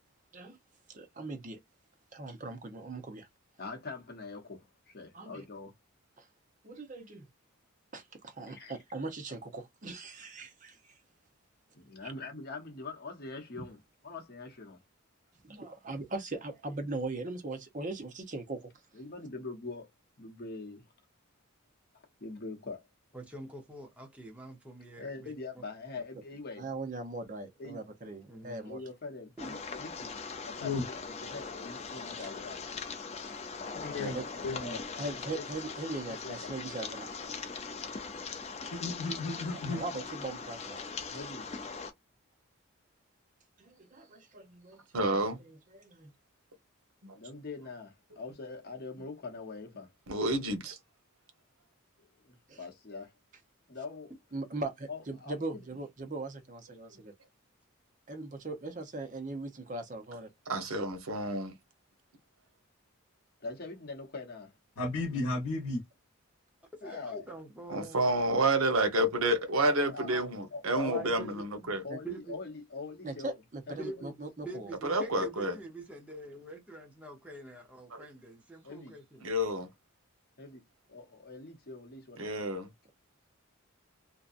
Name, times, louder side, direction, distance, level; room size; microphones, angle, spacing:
voice 1, 0.9-1.6 2.1-3.3 5.1-5.4 6.2-6.3 6.6-7.3 7.9-11.0 12.0-12.1 13.6-13.7 15.4-18.7 26.6-28.8 32.2-32.3 34.0-34.2 35.0-37.1 39.5-40.8 43.6-46.1 52.5-52.6 54.3-57.1 58.1-60.3 71.9-72.0 73.0-74.7, right 2 dB, 35° right, 0.6 m, -40 dB
voice 2, 3.6-5.7 8.5-8.7 11.7-14.8 18.9-19.9 20.2-20.8 22.2-22.8 25.0-26.7 27.6-27.8 28.6-30.1 30.4-32.6 35.3-35.5 36.1-36.5 41.1-41.5 47.1-49.9 52.0-53.1 53.7-54.1 54.9-55.6 63.4-64.5 66.8-67.3 69.5-70.1 70.5-71.2 71.8-73.3 73.7-74.0 78.6-78.9 80.4-80.6 80.9-82.5, left 3 dB, 45° left, 0.9 m, -43 dB
voice 3, 23.1-25.3 28.3-28.7 29.4-29.6 66.8-68.2 70.1-70.2 70.8-71.8 72.0-72.4 73.7-74.2 74.4-79.2, right 2 dB, 5° right, 0.7 m, -45 dB
sound 1, 29.4-41.9, left 5 dB, 30° left, 0.4 m, -41 dB
voice 4, 33.8-34.8 38.7-39.8 64.8-65.8, left 2 dB, 80° left, 0.9 m, -34 dB
voice 5, 44.9-45.4 47.0-47.2 50.1-50.8 60.5-61.5 67.7-71.8 74.8-75.5 77.9-78.0 79.2-79.7 82.2-82.7, right 1 dB, 80° right, 0.9 m, -29 dB
2.6 x 2.2 x 2.4 m
head